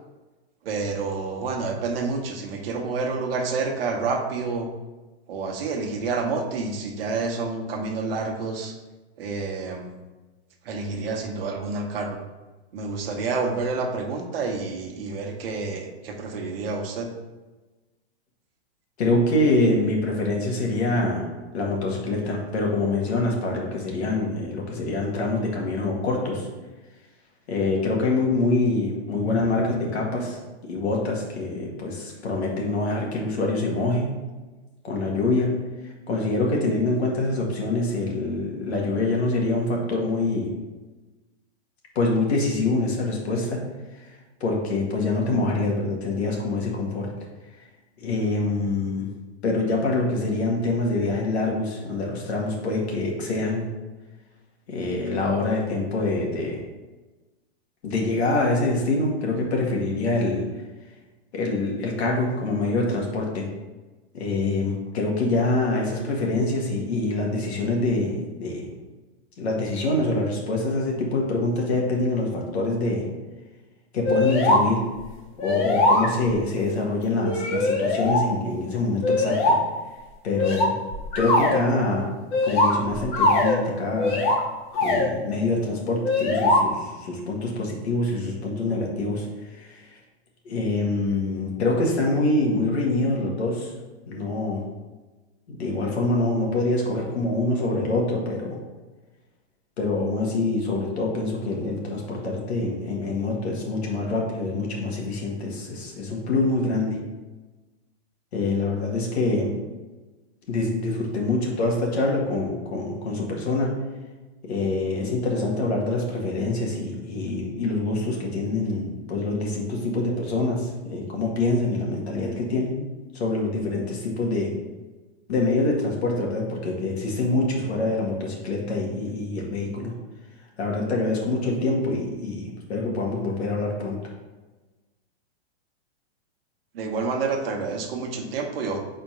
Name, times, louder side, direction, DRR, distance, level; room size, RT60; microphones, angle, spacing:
voice 1, 0.6-4.7 5.3-8.8 9.2-9.9 10.6-12.2 12.7-17.1 136.7-138.8, right 4 dB, 60° right, 3 dB, 1.1 m, -28 dB
voice 2, 19.0-21.2 21.5-26.5 27.5-30.4 30.6-34.1 34.8-35.5 36.1-40.5 42.0-43.6 44.0-44.1 44.4-47.1 48.0-49.1 49.4-53.6 54.7-56.6 57.8-60.4 61.3-63.5 64.1-68.7 69.4-73.1 73.9-74.8 75.4-79.5 80.2-80.8 81.2-82.1 82.4-84.3 84.8-89.3 89.5-89.9 90.5-93.7 94.1-94.6 95.5-98.6 99.8-107.0 108.3-109.5 110.5-113.7 114.5-122.9 123.1-124.5 125.3-129.9 130.6-134.0, left 2 dB, 75° left, -1 dB, 1.9 m, -25 dB
sound 1, 74.1-74.6 75.0-75.1 75.4-76.4 77.2-78.3 79.0-79.6 80.4-81.6 82.3-83.6 84.0-84.4 84.8-85.1 86.0-86.6, left 2 dB, 20° left, 0.5 m, -21 dB
4.4 x 4.3 x 5.1 m, 1.2 s
hypercardioid pair, 155°, 32 cm